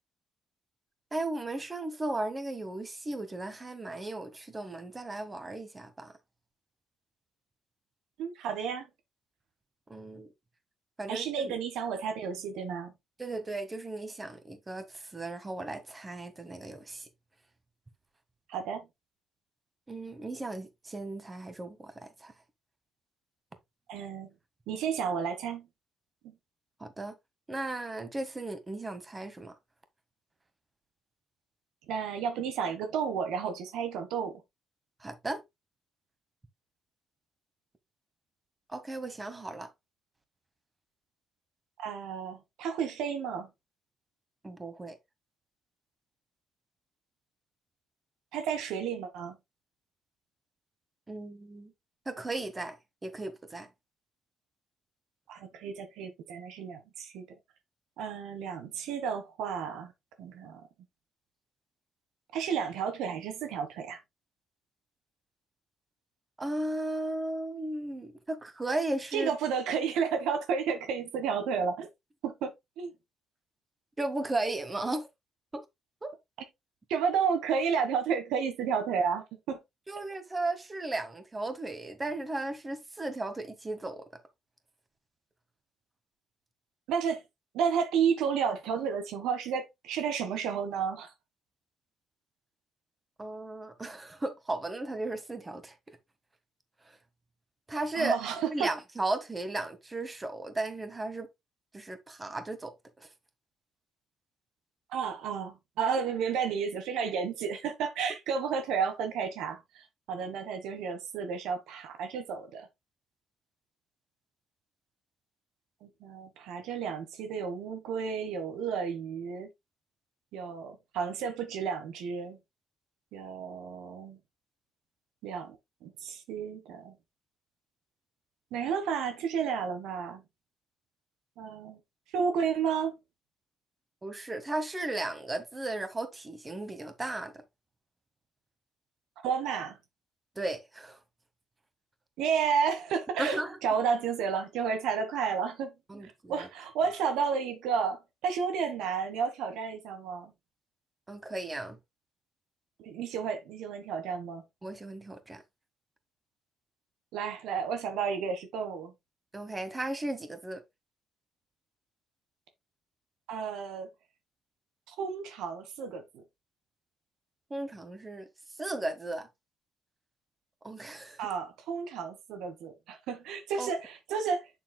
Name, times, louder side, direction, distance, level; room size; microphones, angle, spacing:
voice 1, 1.1-6.1 9.9-10.3 11.0-11.5 13.2-17.1 19.9-22.3 26.8-27.2 27.5-29.5 35.0-35.4 38.7-39.7 44.4-45.0 51.1-51.7 52.0-53.7 66.4-69.3 74.0-75.1 75.5-75.6 76.0-76.1 79.9-84.0 93.2-95.7 96.8-97.0 97.7-98.1 98.5-101.3 101.7-102.7 103.0-103.1 134.0-137.3 140.3-141.0 143.2-143.6 145.9-146.5 151.1-151.8 154.6-155.4 159.3-160.6 167.5-168.3 168.6-169.3 170.6-171.3 173.6-173.7, right 2 dB, 20° right, 1.6 m, -35 dB
voice 2, 8.2-8.8 11.1-12.9 18.5-18.8 23.9-24.3 24.7-25.6 26.2-26.3 31.9-34.4 41.8-43.5 48.3-49.3 55.3-57.2 58.0-59.9 60.2-60.6 62.3-64.0 69.1-71.9 72.2-72.9 76.9-79.6 86.9-87.2 87.5-91.1 97.9-98.7 104.9-112.7 115.8-119.5 120.3-122.4 123.1-124.2 125.2-125.6 125.8-126.9 128.5-130.2 131.4-131.8 132.1-132.9 139.2-139.8 142.2-145.7 146.3-150.3 152.8-154.4 157.1-158.9 163.3-163.9 164.9-166.2 171.2-174.5, right 6 dB, 90° right, 1.4 m, -32 dB
7.1 x 7.0 x 2.3 m
cardioid pair, 90°, 0 cm